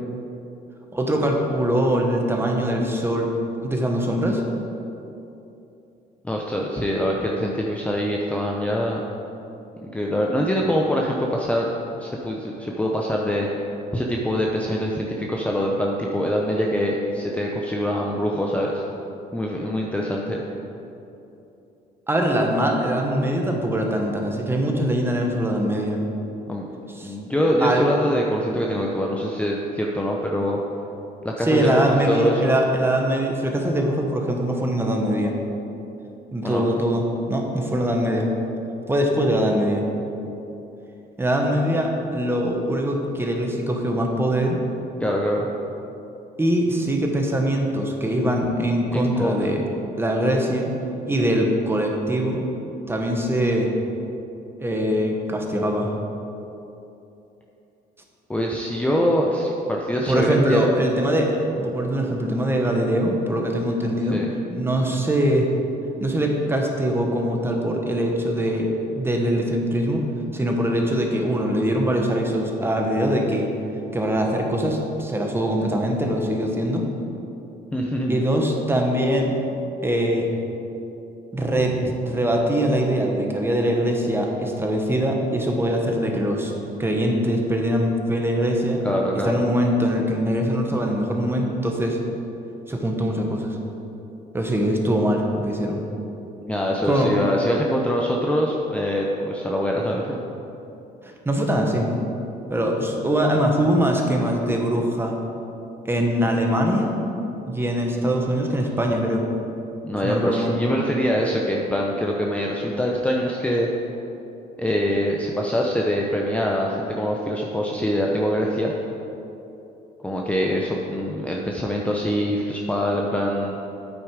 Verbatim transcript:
Otro calculó el tamaño del Sol utilizando sombras. No, esto, sí, la verdad es que los científicos ahí estaban ya. Que la verdad- no entiendo cómo, por ejemplo, pasar, se, pu- se pudo pasar de ese tipo de pensamientos científicos a lo del plan tipo Edad Media que se te configura un brujo, ¿sabes? Muy, muy interesante. A ver, la Edad Edad Media tampoco era tan tan, así que hay muchas leyendas negras sobre la Edad Media. Am- Yo, yo estoy hablando de conocimiento que tengo actual, no sé si es cierto o no, pero las Sí, casas en de la Edad brujas y todo Media, en eso. la, en la Edad Media, si las casas de brujas, por ejemplo, no fue en la Edad Media. ¿O Todo, no? todo. No, no fue en la Edad Media. Fue después de la Edad Media. En la Edad Media, lo único que la iglesia cogió más poder Claro, claro. y sigue pensamientos que iban en En contra con... de la iglesia y del colectivo, también se eh, castigaba. Pues yo, partido de Por ejemplo, Siberia, el tema de, por poner un ejemplo, el tema de Galileo, por lo que tengo entendido, sí. no se, no se le castigó como tal por el hecho de, del helicentrismo, sino por el hecho de que, uno, le dieron varios avisos a Galileo de que, que para hacer cosas se las subo completamente, lo siguió haciendo. Y dos, también eh, re- rebatía la idea de que había de la iglesia establecida y eso podía hacer de que los creyentes perdieran fe en la iglesia Claro, y está en un claro. momento en el que la iglesia no estaba en el mejor momento, entonces se juntó muchas cosas. Pero sí, estuvo mal lo que hicieron. Nada, eso, si, Pero si vas en contra de nosotros, eh, pues a la hoguera, ¿sabes? no fue tan así. Pero s- hubo- además hubo más quemas de bruja en Alemania y en Estados Unidos que en España, creo. No, Si no ya, pero recuerdo sí, mal. yo me refería a eso, que en plan, que lo que me resulta extraño es que eh, se pasase de premiar a gente como los filósofos así de la antigua Grecia, como que eso, mm, el pensamiento así filosofal, en plan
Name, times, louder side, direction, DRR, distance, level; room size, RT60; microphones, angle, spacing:
voice 1, 0.9-3.3 3.6-4.4 22.1-26.0 26.9-27.1 27.6-27.9 31.4-35.3 36.3-38.3 38.9-39.9 41.2-44.6 46.4-49.6 50.0-50.7 51.0-52.4 52.9-53.7 54.6-55.9 60.1-64.2 64.5-65.5 66.0-68.7 69.0-70.0 70.3-73.5 73.9-76.9 78.1-79.4 79.8-80.3 81.3-86.5 86.8-88.8 89.2-92.0 92.7-93.6 94.3-95.8 96.9-97.1 101.0-101.9 102.5-105.1 105.8-107.0 107.5-109.3 110.0-110.5, equal, 15° right, 1 dB, 1.4 m, -22 dB
voice 2, 6.2-9.0 9.8-11.7 12.0-13.5 13.9-18.8 19.3-20.4 26.5-26.7 27.0-30.6 31.2-32.6 36.4-36.7 45.0-45.5 48.9-49.4 58.3-60.6 64.1-64.3 77.7-78.2 81.8-81.9 88.8-89.4 96.5-100.2 109.8-113.7 114.6-118.7 120.0-123.6, equal, 5° left, -2 dB, 0.8 m, -24 dB
8.9 x 8.7 x 4.8 m, 2.9 s
cardioid pair, 110°, 17 cm